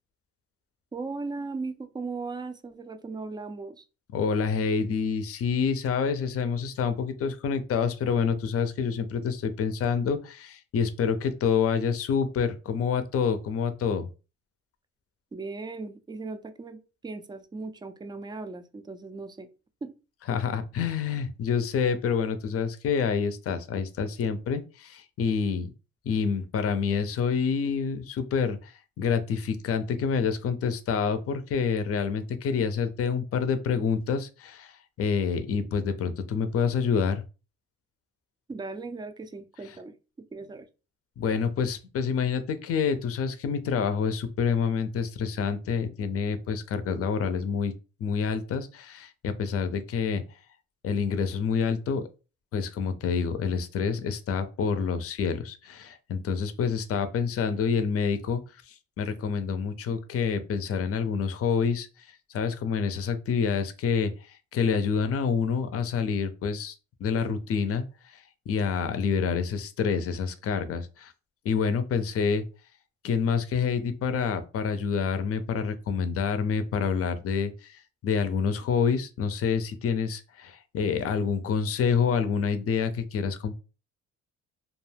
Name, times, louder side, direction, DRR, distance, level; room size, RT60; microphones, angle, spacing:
voice 1, 0.9-3.9 15.3-19.5 19.8-19.9 38.5-40.7, right 3 dB, 15° right, 10 dB, 0.3 m, -37 dB
voice 2, 4.1-14.1 20.3-25.7 26.0-37.2 41.2-47.7 48.0-50.2 50.8-52.1 52.5-66.7 67.0-71.1 71.4-72.4 73.0-83.5, left 6 dB, 50° left, 10 dB, 0.5 m, -27 dB
2.4 x 2.2 x 3.2 m, 0.32 s
cardioid pair, 90°, 30 cm